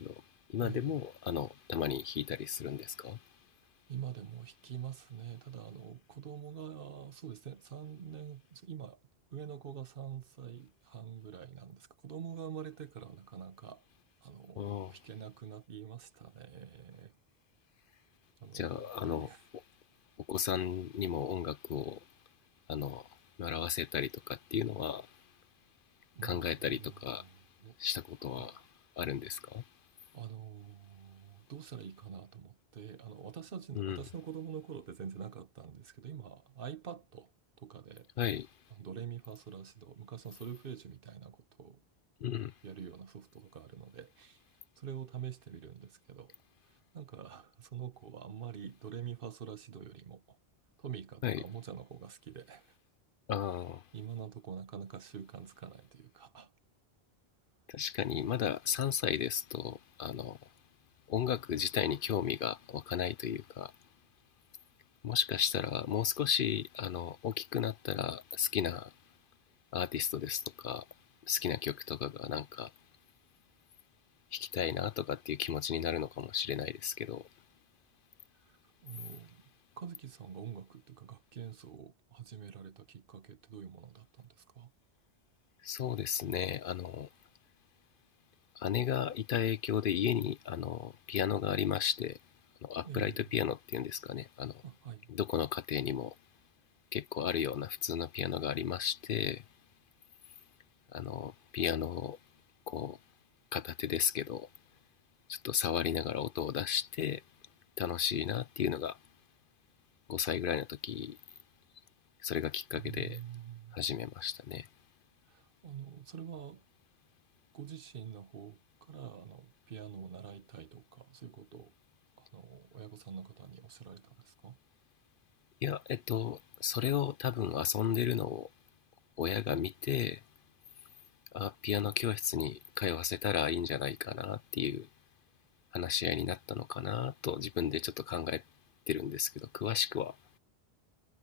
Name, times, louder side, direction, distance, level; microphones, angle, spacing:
voice 1, 0.0-3.2 14.6-14.9 18.5-19.3 20.3-22.1 22.7-25.2 26.2-27.3 27.8-28.7 29.0-29.7 33.8-34.0 38.2-38.5 42.2-42.5 51.2-51.4 53.3-53.8 57.7-60.5 61.1-63.7 65.0-68.9 69.7-70.9 71.2-72.7 74.3-77.3 85.6-87.1 88.6-92.2 92.6-94.6 95.1-96.2 96.9-99.4 100.9-102.2 102.7-103.0 103.5-104.5 105.3-107.2 107.8-109.0 110.1-111.2 112.2-113.2 113.7-114.7 125.6-128.5 129.2-130.2 131.3-134.9 135.7-138.4 138.9-140.2, left 9 dB, 60° left, 0.7 m, -34 dB
voice 2, 0.6-1.0 3.9-9.0 9.3-13.8 14.2-17.1 18.4-19.4 26.1-27.8 28.4-28.7 30.1-37.3 37.6-38.1 38.7-41.8 42.6-44.4 44.8-46.3 46.6-50.4 50.8-52.8 53.9-56.5 78.4-79.4 79.8-84.7 92.8-93.3 94.6-95.1 112.8-113.8 115.3-116.6 117.5-121.7 122.2-124.6, right 8 dB, 60° right, 1.0 m, -46 dB
omnidirectional pair, 1.1 m